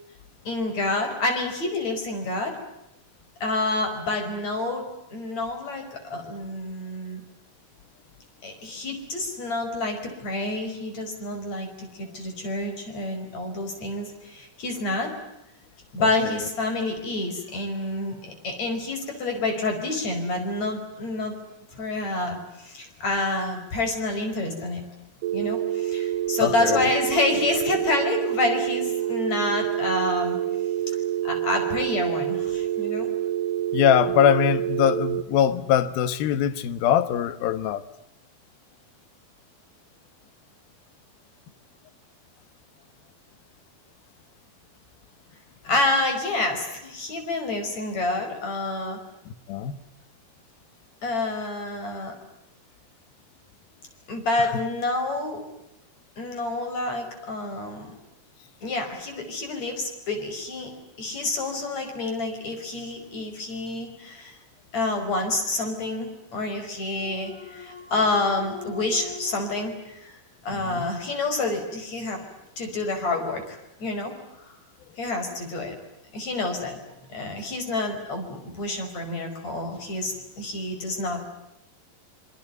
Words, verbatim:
In God, I mean, he believes in God, uh, but no, not like um, he does not like to pray. He does not like to get to the church and all those things. He's not, but Okay. his family is, and and he's Catholic by tradition, but not not for a, a personal interest in it. You know. So that's why Okay. I say he's Catholic, but he's not um, a, a prayer one, you know. Yeah, but I mean, the well, but does he believes in God or or not? Uh, yes, he believes in God. Uh, Yeah. uh, but no, no, like, um, yeah, he he believes, but he he's also like me. Like if he if he uh, wants something, or if he um wish something, uh, he knows that he have to do the hard work. You know, he has to do it. He knows that. Uh, he's not uh, wishing for a miracle. He's he does not.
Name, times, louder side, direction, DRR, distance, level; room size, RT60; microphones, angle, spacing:
voice 1, 0.4-2.6 3.4-7.2 8.4-15.1 15.9-21.3 21.7-24.8 25.3-30.4 30.9-31.0 31.2-33.1 45.6-49.0 51.0-52.1 54.1-55.4 56.2-57.9 58.6-60.7 61.0-64.4 64.7-70.2 70.4-72.2 72.6-74.2 75.0-75.7 76.1-76.8 77.1-81.3, left 2 dB, 50° left, 6 dB, 6.3 m, -28 dB
Dial Tone, 25.2-35.2, right 12 dB, 65° right, 2.8 m, -27 dB
voice 2, 26.4-26.9 33.7-37.8 49.3-49.8 70.5-70.9, left 9 dB, 85° left, 14 dB, 3.1 m, -22 dB
26.5 x 24.0 x 9.3 m, 0.88 s
omnidirectional pair, 4.2 m